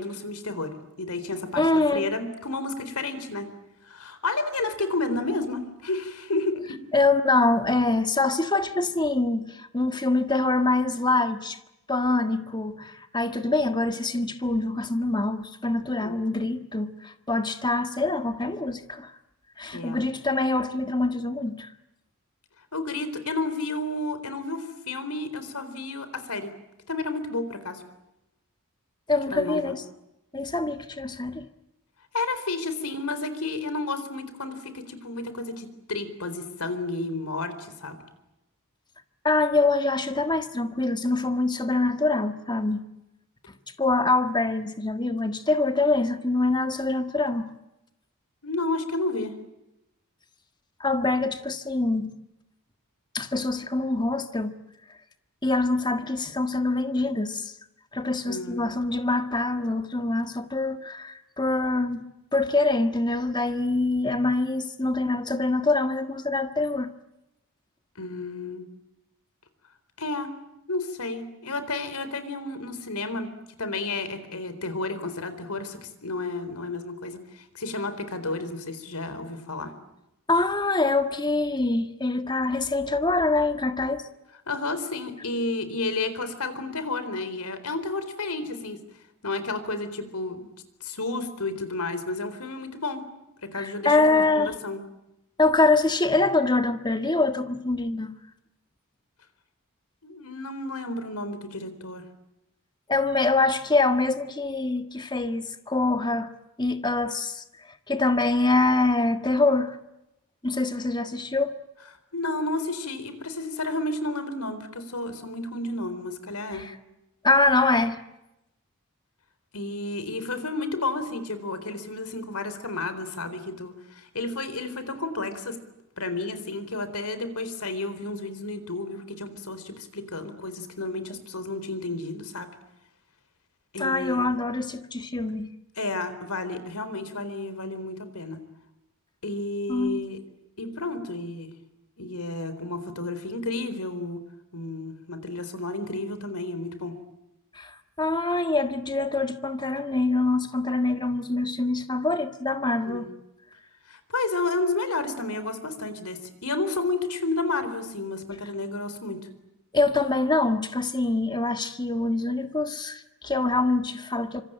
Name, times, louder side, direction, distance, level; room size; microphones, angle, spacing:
voice 1, 0.0-3.5 3.9-6.8 16.0-16.2 19.7-20.0 22.7-26.5 26.9-27.8 29.3-29.8 32.1-38.0 48.4-49.3 58.3-58.6 68.0-68.6 70.0-70.3 70.7-73.3 73.6-79.7 84.5-88.8 89.2-90.5 90.8-93.0 93.4-94.8 100.0-102.0 112.1-116.7 119.5-125.6 126.0-132.5 133.7-134.2 135.8-138.4 139.2-140.2 140.6-141.5 142.0-144.3 144.5-147.0 152.9-153.1 153.9-159.2, left 2 dB, 85° left, 4.2 m, -31 dB
voice 2, 1.6-2.1 6.9-11.6 11.9-19.1 19.6-21.7 29.1-29.8 30.3-31.5 39.2-42.8 43.8-47.5 50.8-52.1 53.1-54.5 55.4-57.5 57.9-62.0 62.3-66.9 80.3-84.1 93.5-94.6 95.4-98.1 102.9-106.3 106.6-107.4 107.9-109.8 110.4-111.5 116.5-116.7 117.2-118.0 133.8-135.5 139.7-140.1 147.5-153.1 159.7-164.4, left 2 dB, 20° left, 1.6 m, -24 dB
26.0 x 25.5 x 8.9 m
head